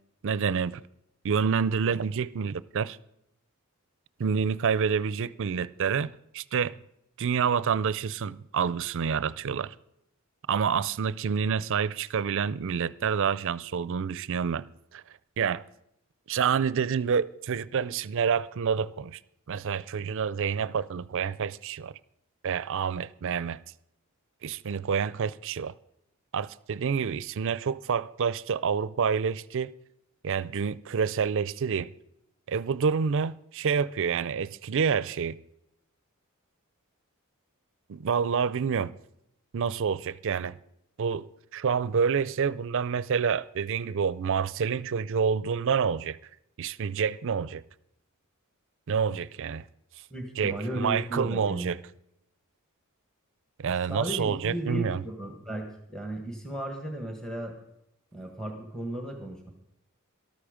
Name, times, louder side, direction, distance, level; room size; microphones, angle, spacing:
voice 1, 0.2-0.8 1.2-3.0 4.2-6.8 7.2-9.7 10.5-14.6 14.9-15.0 15.4-15.6 16.3-19.2 19.5-21.9 22.4-23.6 24.4-25.7 26.3-29.7 30.2-31.9 32.5-35.4 37.9-38.9 39.5-40.6 41.0-41.3 41.5-46.2 46.6-47.6 48.9-49.6 50.4-51.8 53.6-55.0, right 6 dB, 65° right, 0.4 m, -28 dB
voice 2, 50.1-51.7 53.9-57.5 58.1-59.5, right 1 dB, 5° left, 1.4 m, -35 dB
13.5 x 12.5 x 5.1 m
head